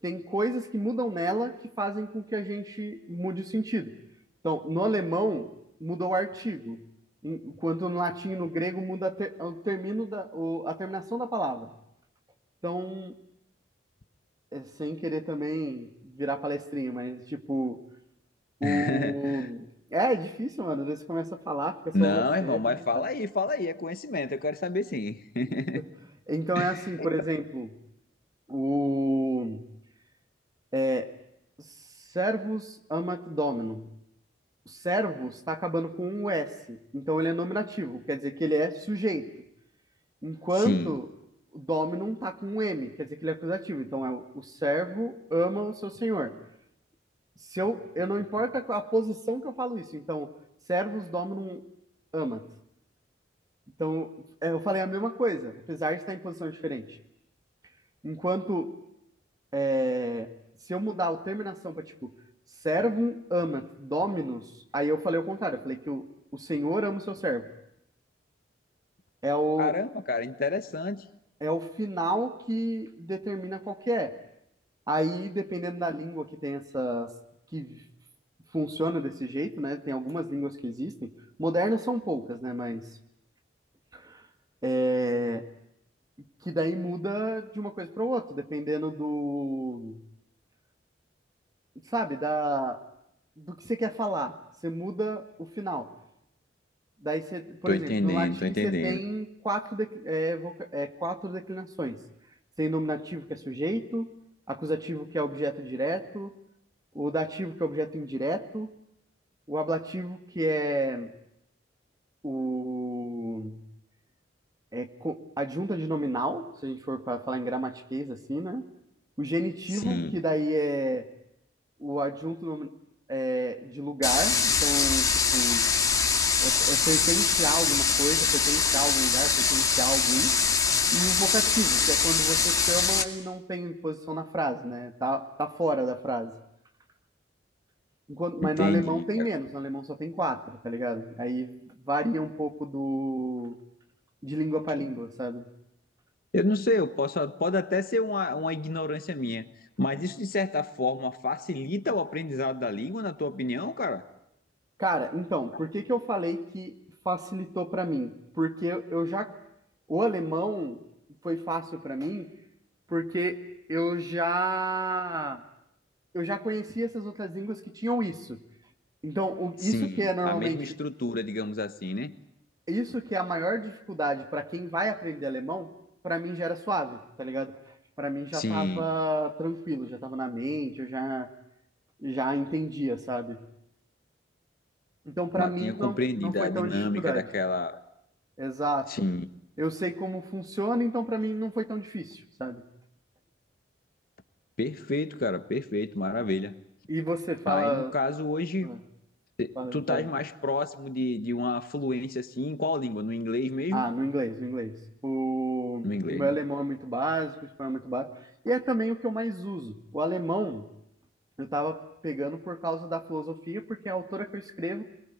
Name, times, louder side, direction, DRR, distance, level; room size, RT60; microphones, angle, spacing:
voice 1, 0.0-3.9 4.4-5.5 5.8-6.8 7.2-11.7 12.6-13.1 14.5-17.8 18.6-19.6 19.9-22.6 23.0-23.1 26.3-27.7 28.5-29.6 30.7-31.1 32.1-33.9 34.7-39.3 40.2-41.0 41.5-46.4 47.5-50.3 50.7-51.6 52.1-52.4 53.8-54.1 54.4-57.0 58.0-58.7 59.5-60.3 60.7-62.1 62.6-67.5 69.2-69.8 71.4-74.2 74.9-77.1 77.5-77.8 78.5-81.1 81.4-82.9 83.9-84.3 84.6-85.5 86.4-90.0 91.9-92.8 93.4-94.4 94.6-95.9 97.0-102.0 102.6-104.2 104.5-106.3 106.9-108.7 109.5-111.1 112.2-113.6 114.7-118.7 119.2-121.1 121.8-122.7 123.1-125.7 126.4-130.4 130.9-136.3 138.1-143.6 144.2-145.5 154.8-156.8 157.1-159.3 159.9-160.8 161.2-162.3 162.9-163.4 163.7-165.4 166.1-168.4 169.0-170.6 172.7-175.7 176.0-177.6 178.0-181.3 182.0-183.4 185.1-187.3 188.4-188.9 189.6-192.6 196.9-197.9 198.6-198.8 199.6-200.1 203.7-204.8 205.0-208.1 208.4-210.7 211.4-214.8, right 1 dB, 20° right, 8 dB, 2.0 m, -30 dB
voice 2, 18.6-19.5 21.9-25.8 26.6-27.1 40.6-40.9 69.6-71.0 97.7-99.0 119.8-120.2 138.4-139.3 144.8-144.9 146.3-149.5 149.8-154.0 169.6-172.1 178.3-178.8 185.4-187.8 188.9-189.2 194.6-196.5 197.5-198.7 199.4-203.9 205.8-206.3, left 2 dB, 55° left, 12 dB, 1.2 m, -29 dB
sound 1, 124.0-133.0, left 5 dB, 20° left, 2.3 m, -23 dB
27.5 x 21.0 x 9.5 m, 0.78 s
head